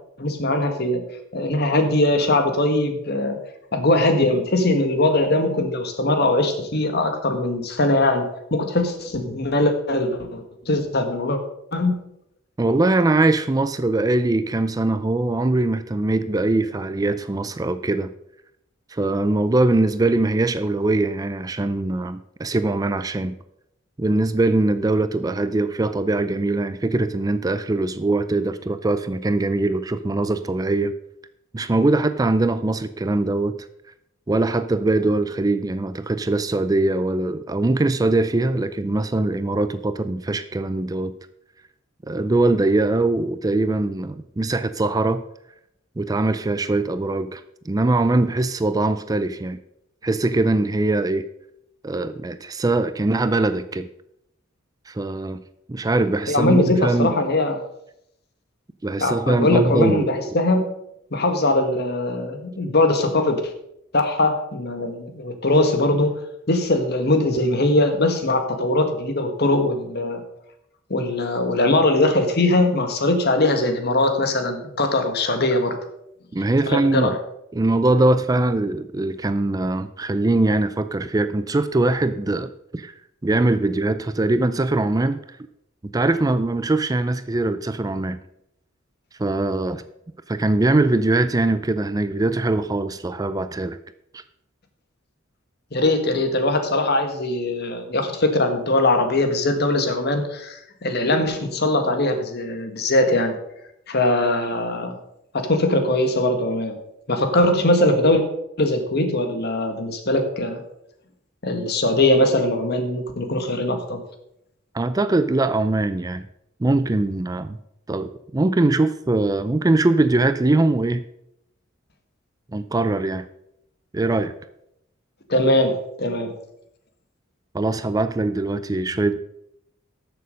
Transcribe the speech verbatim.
نسمع عنها في إنها هادية، شعب طيب، آه، أجواء هادية. بتحسي إن الوضع ده ممكن لو استمر أو عشت فيه أكتر من سنة يعني ممكن تحس بملل وتزهق من الوضع. والله أنا عايش في مصر بقالي كام سنة، هو عمري ما اهتميت بأي فعاليات في مصر أو كده. فالموضوع بالنسبة لي ما هياش أولوية يعني عشان أسيب عمان. عشان بالنسبة لي إن الدولة تبقى هادية وفيها طبيعة جميلة، يعني فكرة إن أنت آخر الأسبوع تقدر تروح تقعد في مكان جميل وتشوف مناظر طبيعية مش موجودة حتى عندنا في مصر الكلام دوت، ولا حتى في باقي دول الخليج. يعني ما أعتقدش لا السعودية ولا، أو ممكن السعودية فيها، لكن مثلا الإمارات وقطر ما فيهاش الكلام دوت. دول ضيقة وتقريبا مساحة صحراء واتعمل فيها شوية أبراج. إنما عمان بحس وضعها مختلف، يعني تحس كده إن هي إيه، آه، تحسها كأنها بلدك كده. فمش عارف، هي بحسها عمان ممكن ميزتها فعلا، الصراحة إن هي، بحسها فعلا بقول لك عمان أفضل. بحسها محافظة على ال- البعد الثقافي بتاعها ما- والتراثي برضه. لسه المدن زي ما هي، بس مع التطورات الجديدة والطرق وال- وال- والعمارة اللي دخلت فيها ما أثرتش عليها زي الإمارات مثلا، قطر والسعودية برضه. ما هي ولا أنت إيه فعلا رأيك؟ الموضوع دوت فعلا اللي كان آه، مخليني يعني أفكر فيها. كنت شفت واحد آه، بيعمل فيديوهات، هو تقريبا سافر عمان. أنت عارف ما ما بنشوفش يعني ناس كتيرة بتسافر عمان. ف... فكان بيعمل فيديوهات يعني وكده هناك، فيديوهاته حلوة خالص، لو حابب ابعتها لك. يا ريت يا ريت، الواحد صراحة عايز ي- ياخد فكرة عن الدول العربية، بالذات دولة زي عمان. الإعلام مش متسلط عليها بز- بالذات يعني. ف هتكون فكرة كويسة برضه عمان. ما فكرتش مثلا في دولة زي الكويت؟ ولا بالنسبة لك السعودية مثلا وعمان ممكن يكونوا خيارين أفضل؟ اعتقد لا، عمان يعني ممكن. طب ممكن نشوف ممكن نشوف فيديوهات ليهم وايه ونقرر يعني. ايه رأيك؟ تمام تمام. خلاص هبعت لك دلوقتي شوية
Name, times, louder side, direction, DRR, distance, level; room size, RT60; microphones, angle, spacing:
voice 1, 0.2-1.0 1.3-3.4 3.7-11.4 11.7-11.9 56.3-57.6 59.0-60.7 61.1-63.4 63.9-66.1 66.5-70.2 70.9-75.8 76.7-77.2 95.7-103.3 103.9-105.0 105.3-106.8 107.1-108.2 108.6-110.6 111.4-114.0 125.3-126.3, left 1 dB, 50° left, 6 dB, 1.5 m, -21 dB
voice 2, 12.6-18.1 18.9-23.4 24.0-30.9 31.5-33.5 34.3-41.1 42.1-45.2 46.0-47.4 47.7-49.6 50.0-51.3 51.8-53.9 54.9-55.4 55.7-57.1 58.8-60.4 76.3-77.1 77.5-85.2 85.9-88.2 89.2-89.8 90.3-93.8 94.1-94.2 114.7-116.3 116.6-117.6 117.9-121.0 122.5-123.2 123.9-124.3 127.5-129.2, right 2 dB, 20° right, 12 dB, 0.4 m, -22 dB
13.0 x 6.9 x 5.2 m, 0.79 s
head